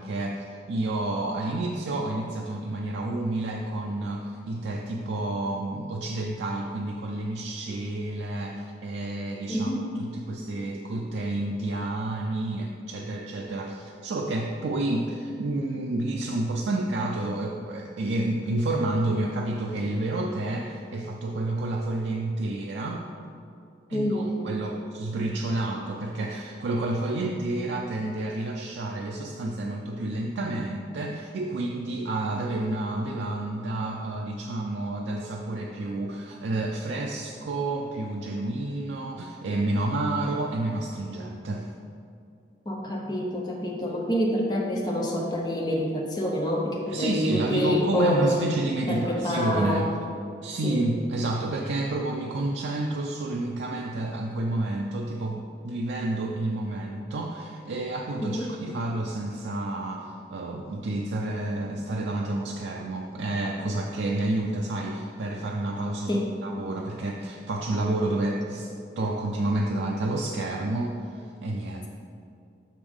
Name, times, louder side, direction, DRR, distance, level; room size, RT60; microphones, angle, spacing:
voice 1, 0.0-23.1 23.9-41.7 46.9-50.0 50.4-71.9, right 2 dB, 65° right, 0 dB, 0.4 m, -30 dB
voice 2, 9.5-9.8 23.9-24.5 42.7-48.2 48.9-49.9 50.6-50.8 58.2-58.5 66.1-66.4, equal, 20° left, -2 dB, 0.6 m, -27 dB
6.1 x 5.1 x 3.5 m, 2.5 s
head